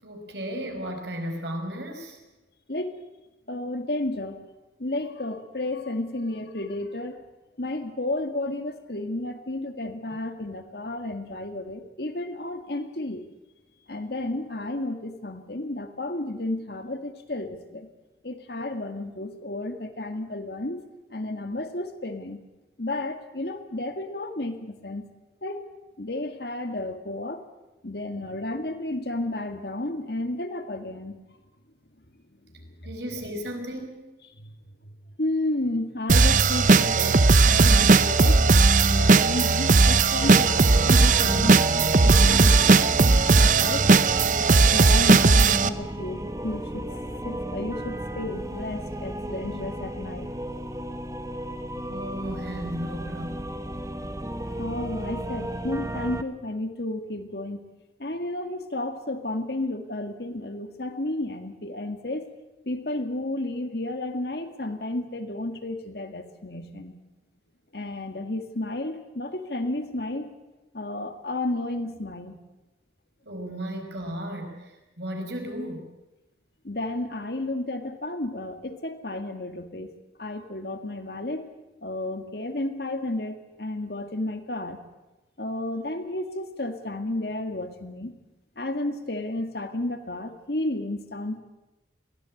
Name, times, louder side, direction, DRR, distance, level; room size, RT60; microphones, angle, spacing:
voice 1, 0.0-2.2 32.8-34.1 51.9-53.4 73.2-75.9, equal, 75° right, 4 dB, 5.0 m, -34 dB
voice 2, 2.7-3.0 3.5-4.4 4.8-7.2 7.6-13.2 13.9-17.9 18.2-20.8 21.1-22.4 22.8-25.1 25.4-25.7 26.0-27.4 27.8-31.2 32.6-32.8 34.4-34.5 34.8-34.9 35.2-38.4 38.8-43.1 43.4-43.9 44.7-50.3 54.6-57.6 58.0-62.3 62.7-67.0 67.7-70.3 70.7-72.4 76.6-79.9 80.2-81.5 81.8-84.8 85.4-88.2 88.6-91.4, left 1 dB, 60° left, 6 dB, 2.1 m, -32 dB
sound 1, 36.1-45.7, right 3 dB, 45° right, 0.7 m, -17 dB
sound 2, 40.2-56.2, right 1 dB, 15° right, 1.0 m, -34 dB
22.0 x 16.0 x 8.6 m, 1.1 s
head